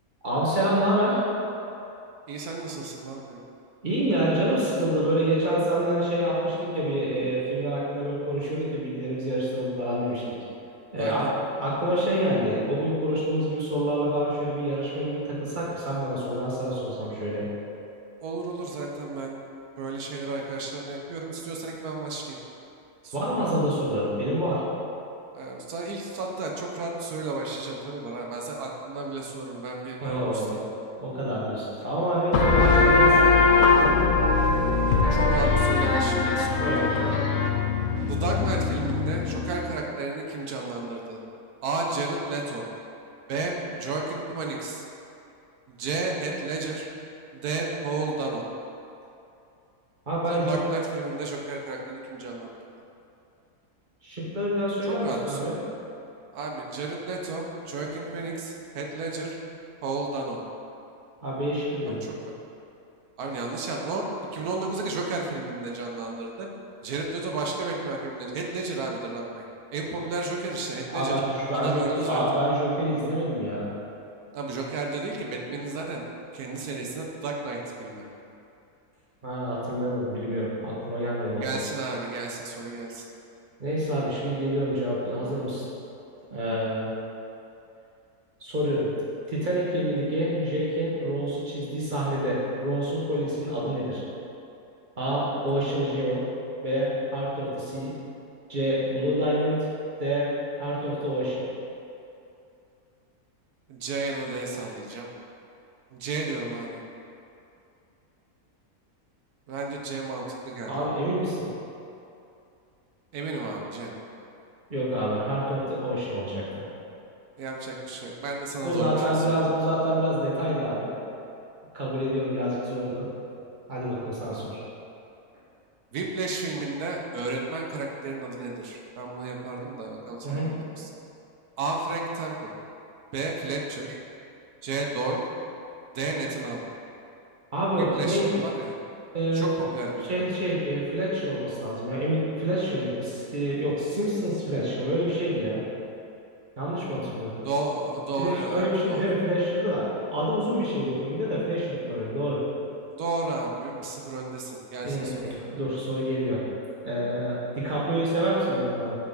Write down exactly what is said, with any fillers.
Abi selam, ne haber? İyi sen nasılsın? Ne yapıyorsun? İyiyim ya, canım sıkıldı. Böyle geçen senden şey yapmıştık ya, bir e, filmler hakkında böyle konuşuyorduk ya, bilgilerimizi yarıştıralım falan demiştik. E, ak- Aynen. Aklıma şey geldi. O gün konuştuğumuz gibi sorularla falan şöyle bir yarışma gibi takılsak mı? Sen bana sor, ben sana sorsam şöyle. Olur olur zaten ben böyle şeyleri arkadaşlarımla yapıyorum. İstiyorsan ilk ben başlayayım. Var mı masada sorularım? Benim var. Ee, sen ilk hatta çok rahat bir soruyla başlayacağım tabii bana. Ben sen aklımdan bile sorurum. Ben bilmem Oo, göstereyim. o kadar diyorsun. Tamam abi, o zaman başlayabilirsin. Çok rahat bir soruyla başlayayım ilk soruya. Buyur bakalım. The Dark Knight filminde Joker karakterini kim canlandırdı? A. Jared Leto B. Joaquin Phoenix C. Heath Ledger D. Paul Dano. Ha, The ben Dark Knight filminde Joker karakterini kim canlandırdı? şıkları biraz Çok söyler rahat misin bir abi? soru. Abi Jared Leto, Joaquin Phoenix, Heath Ledger, Paul Dano. Ha, B şıkkı Abi diyorum. çok rahat. Abi yanlış yapma. iki bin on dokuzdaki Joker filminde canlandırdı. Jared Leto başka bir filmde. Heath Ledger abi de lan. En popüler Joker işte Heath Ledger. Abi ben, Adam öldü abi zaten. ben Joker'i izlemedim ya. Abi Joker'de değil ki Batman'in zaten kendi serisinde Dark Knight filmi. Ha, hatırlamıyorum, bilmiyorum. Aklıma gelmedi nasıl. Gelsin abi gelsin soru gelsin. Neyse abi, şimdi geliyorum cevaplara. Hazır mısın? Ee, Soruyorum. Titanic filmindeki Jack'in Rose'u çizdiği sahnede Rose'un kolyesinin adı nedir? A. Ocean Gem, B. Heart of the Sea, C. Blue Diamond, D. Heart of the Ocean. C ya da D'ye sallayacağım. C diyorum abi. Bence C mantıklı geldi. Abi emin misin? Eminim abi C. Yok abi, Heart of the Ocean olacaktı. Yapacak bir şey yok. Ben de sana O zor bir zaman şey ben biraz, sorayım. bu zaten biraz detaylı abi. Kabul ediyorum, birazcık zorladım. Hadi bakalım, sana sor. Whiplash filminde öğretmen karakterinin adı nedir? Ben bunu yapardım da bakalım Hı sen hı. yapar mısın? A. Frank Temple B. Fletcher C. Doyle D. Netanyahu. Abi Whiplash filmi var ya. Ee, Çok popüler bir film. şey şey e, Fletcher olması lazım. Yani emin Fletcher değil. S- e, yok, Simpsons Fletcher, öyle bir şeydi ya. Yanlış mı hatırlıyorum? Do doğru Flash, öyle bir abi. şey Do değil mi? Fletcher'dı da. Adı uzun bir şeydi o filmde de, Fletcher böyle. Doğru. doğru abi. Bir sıfır öndesin. Gelsin soru. Ee, dur, soru geliyor. Ee, DiCaprio'yu sever misin?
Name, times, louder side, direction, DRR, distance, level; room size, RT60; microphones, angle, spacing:
voice 1, 0.2-1.2 3.8-10.2 10.9-11.2 11.6-17.4 23.1-24.6 30.0-30.6 31.0-33.2 36.6-36.9 50.1-50.6 54.0-55.5 61.2-62.0 70.9-73.7 79.2-81.6 83.6-85.6 86.3-86.9 88.4-88.9 89.3-94.0 95.0-96.2 96.6-97.9 98.5-99.6 100.0-100.3 100.6-101.4 110.6-111.4 114.7-116.6 118.6-120.9 121.7-123.0 123.7-124.6 130.2-130.6 137.5-138.4 139.1-139.5 140.1-145.6 146.6-147.4 148.2-152.4 154.8-156.4 156.8-158.9, right 1 dB, 35° right, -7 dB, 1.7 m, -27 dB
voice 2, 2.3-3.4 11.0-11.3 18.2-19.4 19.8-22.4 23.0-23.5 25.3-30.6 32.6-32.8 35.1-36.9 38.1-41.2 41.6-42.6 43.3-44.8 45.7-46.9 47.3-48.4 50.3-52.5 54.8-55.5 56.3-59.4 59.8-60.4 61.8-62.3 63.2-64.0 64.3-66.5 66.8-69.4 69.7-71.2 71.5-72.4 74.3-76.0 76.3-78.0 81.4-83.0 103.7-105.1 105.9-106.8 109.5-110.9 113.1-113.9 117.4-119.5 125.9-130.9 131.6-132.5 133.1-134.0 134.6-135.3 135.9-136.6 137.9-138.7 139.3-140.3 147.4-149.1 152.9-155.2, right 3 dB, 80° right, 0 dB, 1.4 m, -32 dB
sound 1, 32.3-39.6, left 4 dB, 60° left, 1.1 m, -21 dB
8.7 x 5.0 x 4.0 m, 2.7 s
omnidirectional pair, 1.6 m